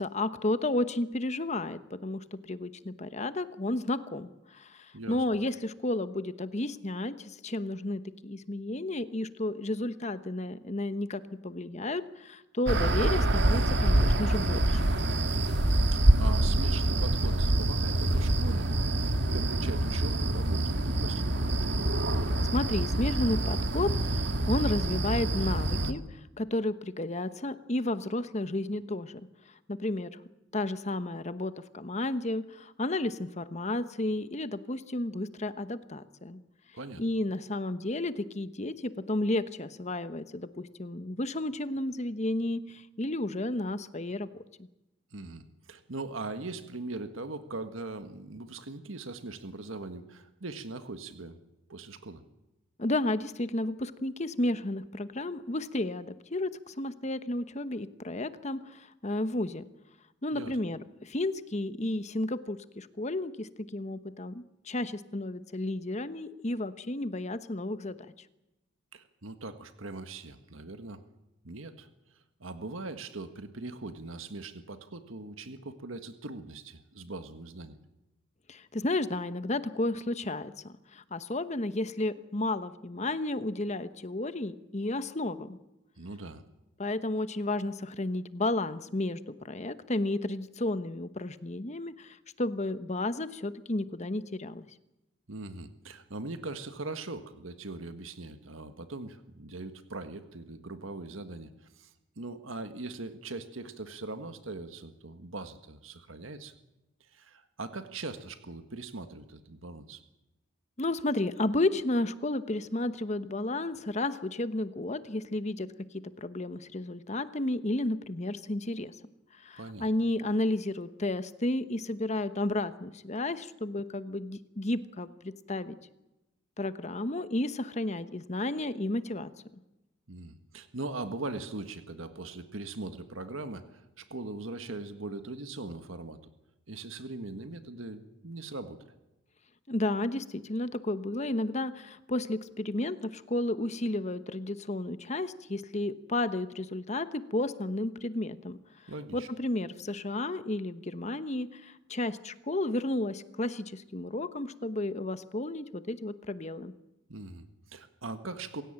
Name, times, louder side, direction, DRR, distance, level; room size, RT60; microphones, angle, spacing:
voice 1, 0.0-15.0 22.5-29.2 29.7-30.2 30.5-36.4 37.0-44.7 52.8-59.6 60.2-68.0 78.5-85.6 86.8-89.2 89.4-94.6 110.8-115.7 116.2-119.0 119.3-125.8 126.6-129.3 139.7-156.7, left 2 dB, 35° left, 12 dB, 1.1 m, -32 dB
voice 2, 4.9-5.2 15.3-18.7 19.2-21.5 36.7-37.0 45.1-51.4 51.7-52.2 60.3-60.6 68.9-71.0 71.4-71.9 72.4-77.8 86.0-86.4 95.3-106.5 107.1-110.0 119.6-119.9 130.1-136.2 136.7-138.8 148.9-149.3 157.1-158.6, right 2 dB, 85° right, 9 dB, 1.6 m, -40 dB
sound 1, 12.7-25.9, right 1 dB, 60° right, 1.6 m, -26 dB
27.0 x 16.5 x 9.0 m, 0.97 s
head